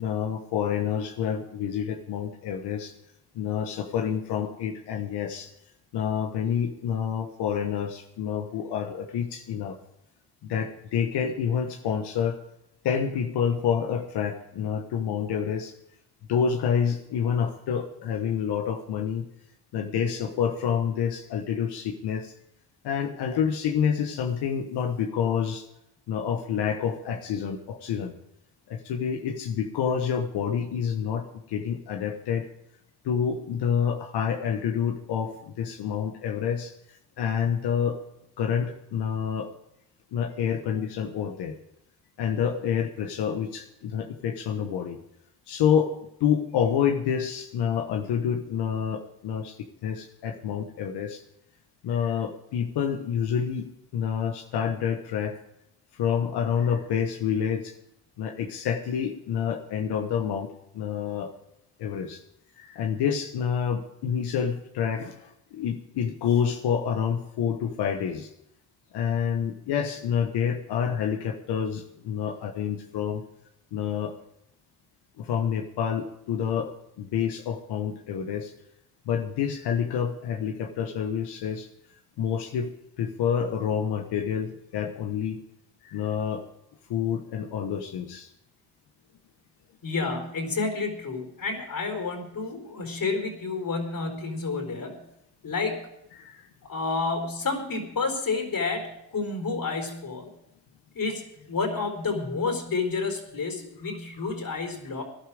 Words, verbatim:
no foreigners who have visited Mount Everest no suffering from it, and yes, no many no foreigners no who are rich enough that they can even sponsor ten people for a trek no, to Mount Everest. Those guys, even after having a lot of money, no, they suffer from this altitude sickness. And altitude sickness is something not because no, of lack of oxygen. Oxygen. Actually, it's because your body is not getting adapted to the high altitude of this Mount Everest and the current uh, uh, air condition over there and the air pressure which uh, affects on the body. So to avoid this uh, altitude uh, uh, sickness at Mount Everest, uh, people usually uh, start their trek from around a base village uh, exactly the end of the Mount uh, Everest. And this uh, initial trek, it, it goes for around four to five days. And yes, no, there are helicopters no, arranged from no, from Nepal to the base of Mount Everest. But this helicopter helicopter services mostly prefer raw material and only no, food and all those things. Yeah, exactly true. And I want to uh, share with you one uh, things over there. Like uh, some people say that Kumbu Ice Fall is one of the most dangerous place with huge ice block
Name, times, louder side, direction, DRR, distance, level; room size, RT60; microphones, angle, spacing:
voice 1, 0.0-2.9 3.3-5.5 5.9-9.8 10.4-12.4 12.8-15.7 16.3-19.3 19.7-22.3 22.8-25.6 26.1-28.1 28.7-32.5 33.0-36.7 37.2-38.0 38.4-39.5 40.1-41.5 42.2-45.0 45.5-45.9 46.2-49.6 49.8-51.2 51.8-55.4 56.0-57.7 58.2-60.5 60.7-61.3 61.8-62.2 62.6-65.1 65.5-68.3 68.9-73.2 73.7-74.1 75.2-76.7 77.0-78.5 79.1-81.7 82.2-82.7 83.0-85.4 85.8-86.4 86.9-88.3 96.2-96.3, left 7 dB, 90° left, 5 dB, 1.2 m, -28 dB
voice 2, 89.8-95.0 95.4-95.8 96.6-100.3 100.9-105.0, left 4 dB, 60° left, 4 dB, 4.6 m, -30 dB
18.0 x 11.5 x 4.9 m, 0.80 s
supercardioid pair, 50°, 39 cm